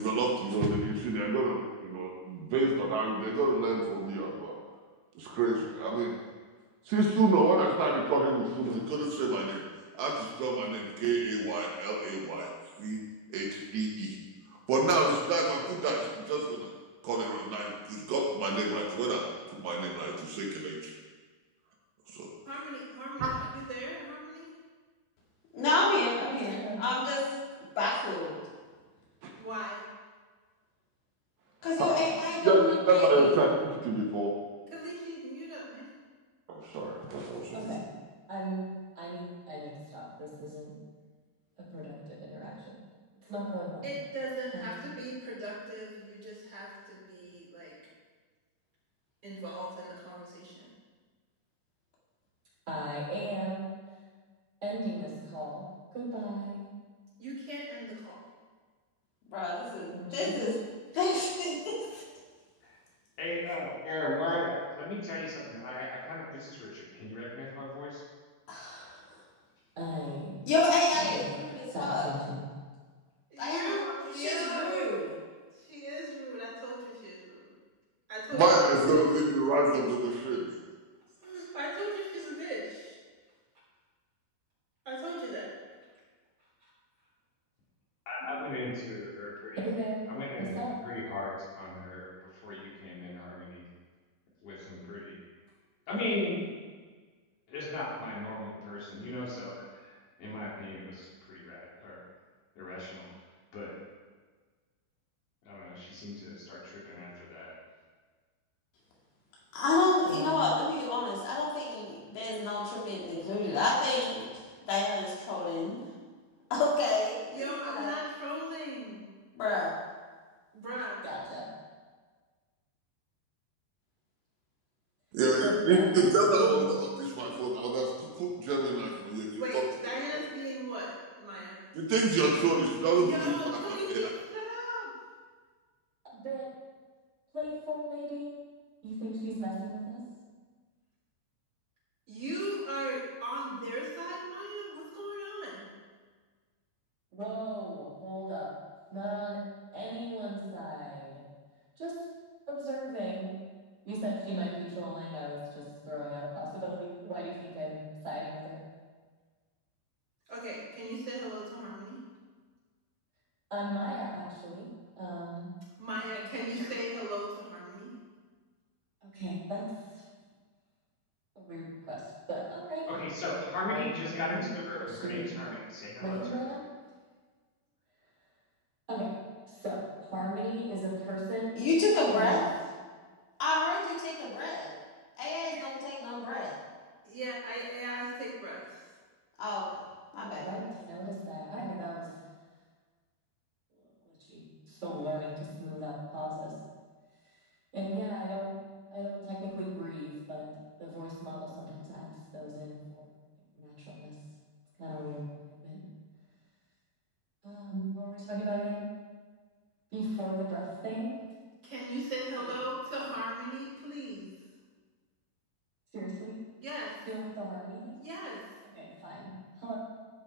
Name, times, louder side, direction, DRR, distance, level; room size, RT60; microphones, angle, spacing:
voice 1, 0.0-4.5 5.2-6.1 6.9-9.6 10.0-12.5 12.8-13.0 13.3-14.1 14.7-16.7 17.0-19.2 19.5-20.9 22.2-22.3 23.2-23.3 29.2-29.3 31.8-31.9 32.4-34.3 36.5-37.7 78.3-80.5 125.1-129.3 131.7-133.3, right 2 dB, 70° right, -1 dB, 3.3 m, -28 dB
voice 2, 22.4-24.5 26.2-26.8 29.4-29.8 31.8-32.2 34.7-35.9 37.5-37.8 38.3-38.6 39.0-40.8 41.6-42.7 43.2-47.7 49.2-50.7 52.7-53.7 54.6-56.7 57.2-58.2 59.7-60.5 69.8-70.4 70.9-71.3 71.7-72.4 73.3-75.0 75.5-77.5 78.1-79.0 81.2-82.9 84.9-85.5 88.2-88.7 89.6-90.8 110.1-110.3 117.3-119.0 120.5-121.5 125.4-126.7 129.4-131.6 133.0-134.9 136.0-136.5 137.3-138.3 138.8-140.0 142.1-145.7 147.1-148.5 148.9-149.4 149.7-151.3 151.8-151.9 152.5-153.3 153.8-158.6 160.3-162.0 163.5-164.7 165.0-167.9 169.0-169.7 169.9-170.0 171.4-172.9 173.6-174.5 174.8-175.3 176.0-176.6 178.9-179.1 179.5-181.7 182.1-182.5 185.4-186.0 187.0-188.8 190.2-192.1 193.8-196.5 197.7-198.5 198.9-200.5 200.8-203.1 203.5-204.2 204.8-205.8 207.4-208.9 209.9-211.2 211.6-214.3 215.9-219.7, right 1 dB, 35° right, -8 dB, 4.2 m, -38 dB
voice 3, 25.5-27.2 27.8-28.4 31.6-33.4 59.3-60.6 60.9-62.0 68.5-69.0 70.5-72.1 73.4-73.9 74.1-75.0 109.5-114.4 114.7-115.9 116.5-117.9 119.4-119.7 181.6-182.4 183.4-184.7 185.2-186.6 189.4-189.8 190.1-190.5, left 2 dB, 85° left, -4 dB, 4.7 m, -30 dB
voice 4, 63.2-68.0 88.1-89.5 90.1-90.5 90.8-92.1 92.4-93.6 94.4-95.1 95.9-96.4 97.5-99.7 100.2-102.0 102.6-103.0 103.5-103.7 105.5-107.5 172.9-176.2, left 2 dB, 65° left, -7 dB, 4.7 m, -37 dB
14.5 x 5.3 x 4.6 m, 1.4 s
omnidirectional pair, 5.5 m